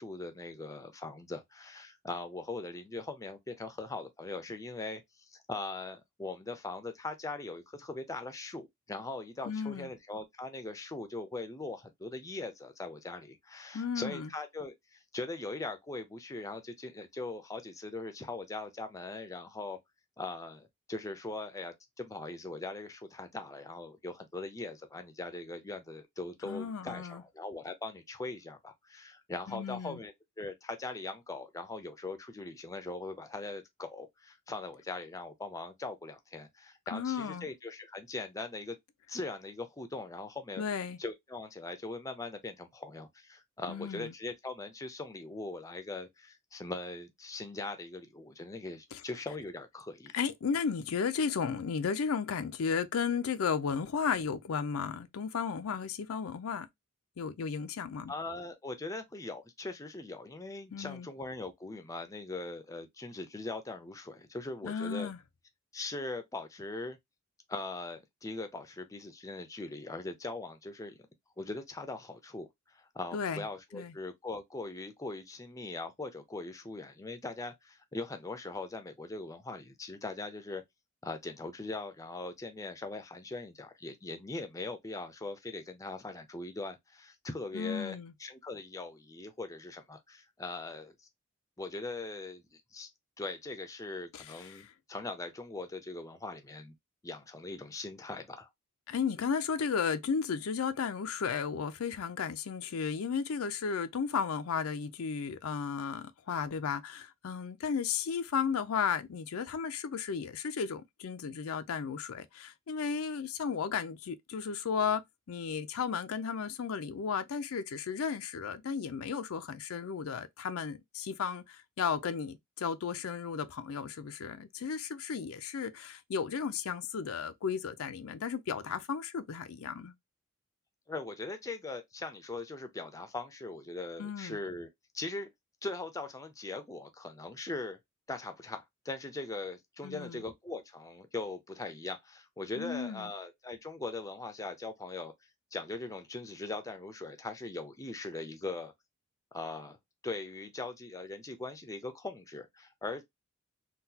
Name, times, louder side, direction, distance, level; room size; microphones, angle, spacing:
voice 1, 0.0-19.8 20.2-38.8 39.1-40.6 41.0-50.1 58.1-65.1 65.7-67.0 67.5-71.0 71.4-80.6 81.0-91.1 91.6-92.9 93.2-96.7 97.0-98.5 130.9-134.7 134.9-135.3 135.6-137.8 138.1-145.1 145.5-148.7 149.3-149.8 150.0-153.0, left 2 dB, 15° left, 0.5 m, -41 dB
voice 2, 9.4-9.9 13.7-14.3 26.4-27.2 29.5-30.0 36.9-37.5 40.6-41.0 43.7-44.1 48.9-49.0 50.1-56.7 57.2-58.1 60.7-61.1 64.6-65.2 73.1-73.4 73.7-73.9 87.5-88.1 94.1-94.7 98.9-115.0 115.3-129.9 134.0-134.4 139.8-140.2 142.6-143.1, left 6 dB, 85° left, 0.5 m, -34 dB
3.8 x 2.3 x 2.7 m
head